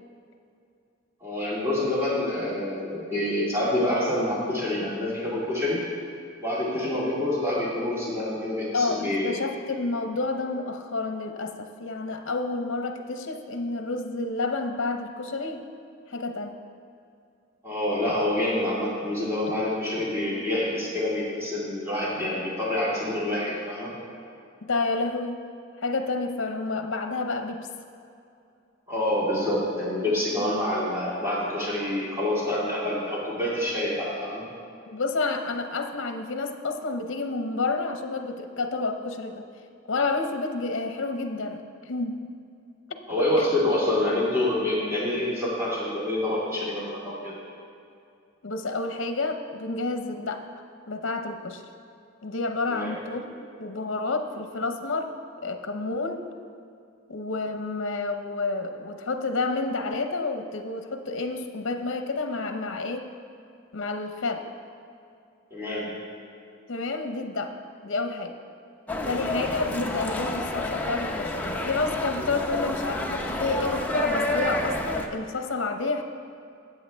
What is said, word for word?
اه يعني الرز بلبن آه، بي- ساعات بيبقى احسن مع الكشري، يعني الناس بتحب الكشري، وبعد الكشري ما بيخلص بقى بيطلبوا رز بلبن كده اه، بيتسقي. اكتشفت الموضوع ده مؤخرا للأسف، يعني أول مرة اكتشف إن الرز اللبن بعد الكشري حاجة تانية. اه لا هو جامد عامة، الرز بلبن بعد الكشري بي- بيحبس كده، بيحس ان الواحد يعني بيطري على صدر الواحد، فاهمة؟ ده يا لهوي، حاجة تانية فعلا. وما- بعدها بقى بيبسي. اه بالظبط، يعني البيبسي كمان مع ال... بعد الكشري خلاص بقى انت قفلت، او كوباية الشاي بقى، فاهمة؟ بص، انا أنا اسمع ان في ناس اصلا بتيجي من بره عشان تاكل بت- طبق الكشري ده، وانا بعمله في البيت ج- حلو جدا. هو ايه وصفته اصلا؟ يعني انتوا ب- بتعملي ايه بالظبط عشان تعملي طبق كشري مثلا او كده؟ بص، اول حاجه بنجهز الدقه بتاعه الكشري. دي عباره عن تمام. توم وبهارات فلفل اسمر، آه، كمون، وم... و... وتحط ده من ده على ده، وت... وتحط ايه نص كوبايه ميه كده مع مع ايه مع الخل. تمام. تمام، دي الدقه دي اول حاجه. تاني حاجة بنبدأ نعمل الصلصة بتاعة الكشري. في ناس كانت بتقعد تقول مش عارفة ايه ايه الفرق، بس هي أصلا الصلصة العادية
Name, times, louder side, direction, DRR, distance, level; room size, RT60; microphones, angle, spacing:
voice 1, 1.2-5.8 6.4-9.3 17.6-23.9 28.9-34.5 43.1-47.4 52.7-52.9 65.5-65.9, left 1 dB, 15° right, -7 dB, 2.2 m, -27 dB
voice 2, 8.7-15.6 16.1-16.6 19.5-19.6 24.7-25.4 25.8-27.7 30.4-30.5 34.9-39.4 39.9-42.2 43.4-43.5 48.4-50.5 50.9-51.6 52.2-55.1 55.4-56.2 57.1-63.1 63.7-64.5 66.7-67.6 67.8-68.4 69.0-76.0, left 3 dB, 65° left, 7 dB, 0.7 m, -29 dB
sound 1, 68.9-75.1, left 1 dB, 10° left, 0.5 m, -29 dB
14.0 x 8.3 x 3.4 m, 2.5 s
head